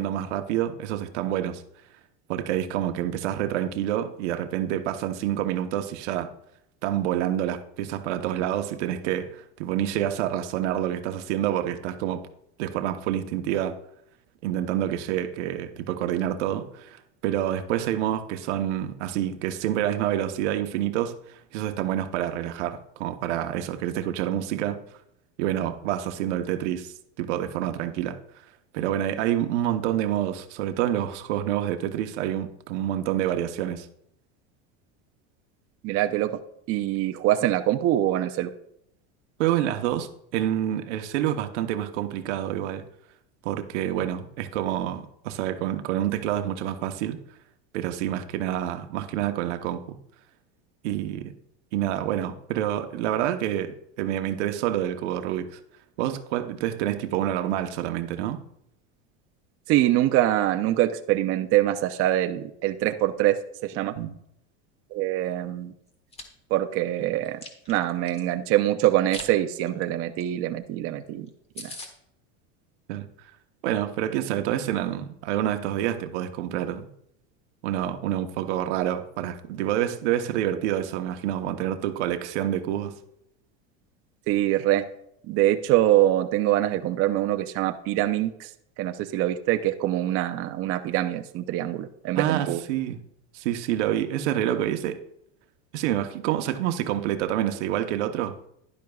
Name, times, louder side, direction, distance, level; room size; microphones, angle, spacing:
voice 1, 0.0-1.6 2.3-6.3 6.8-12.2 12.6-13.8 14.4-24.8 25.4-28.2 28.7-33.9 39.4-42.9 43.4-47.2 47.7-50.0 50.8-51.3 51.7-55.6 56.0-58.4 64.0-64.1 72.9-73.1 73.6-76.9 77.6-82.9 92.1-93.0 93.3-95.0 95.7-98.4, right 11 dB, 80° right, 1.0 m, -27 dB
voice 2, 35.8-36.4 36.7-38.5 59.7-63.9 64.9-65.7 66.5-67.4 67.7-71.3 71.6-71.7 84.3-84.8 85.3-88.5 88.8-92.6, right 14 dB, 40° right, 0.6 m, -24 dB
Chewing mastication, 65.9-66.2 66.7-68.2 68.8-69.3 69.6-69.8 70.2-70.3 70.5-70.6 71.0-71.1 71.3-71.4 71.6-71.9, left 2 dB, 15° left, 1.4 m, -40 dB
11.0 x 10.5 x 2.3 m
supercardioid pair, 140°, 34 cm